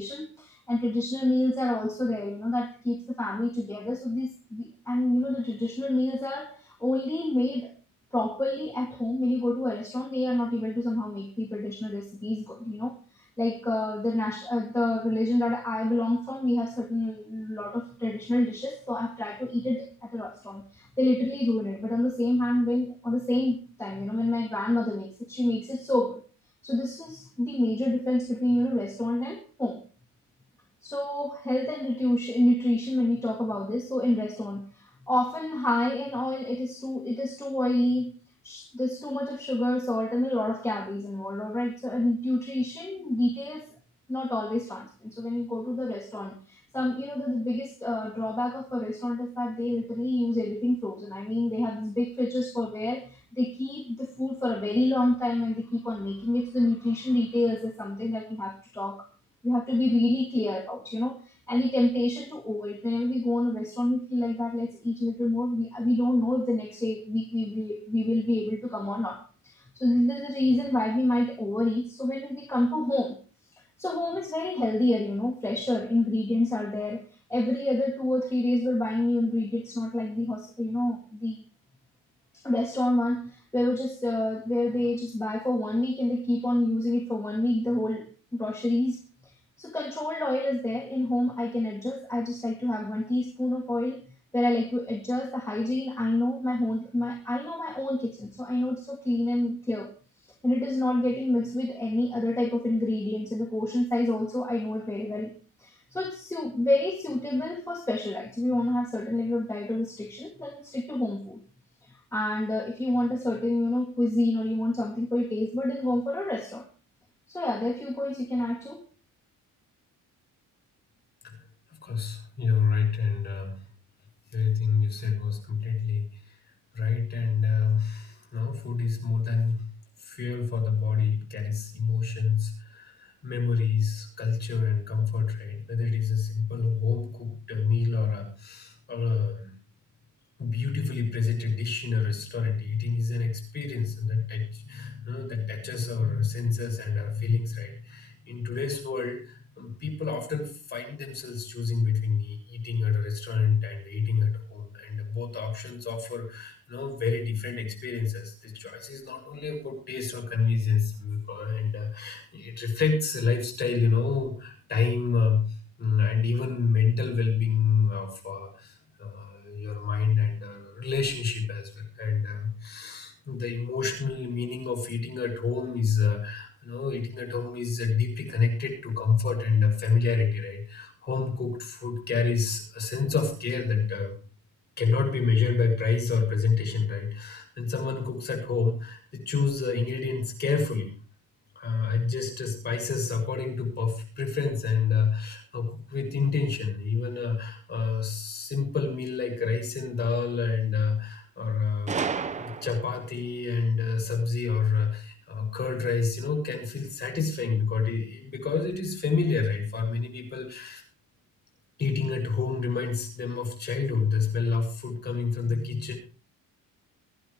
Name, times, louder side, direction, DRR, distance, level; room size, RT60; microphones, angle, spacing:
voice 1, 0.0-7.7 8.1-26.2 26.6-29.8 30.8-38.1 38.4-43.7 44.1-59.1 59.4-73.2 73.5-77.0 77.3-81.4 82.3-88.1 88.4-89.0 89.2-94.0 94.3-99.9 100.2-105.3 105.6-111.4 111.8-116.7 117.3-118.8, left 1 dB, 10° left, 2 dB, 1.8 m, -28 dB
voice 2, 121.8-123.6 124.3-126.2 126.7-129.7 130.0-139.5 140.4-165.4 165.8-184.2 184.8-190.9 191.6-202.0 202.4-210.8 211.8-215.9, left 5 dB, 30° left, 1 dB, 7.5 m, -28 dB
Gunshot gunfire, 201.9-203.1, right 5 dB, 20° right, 0.7 m, -31 dB
23.5 x 10.5 x 3.4 m, 0.35 s
cardioid pair, 145°, 32 cm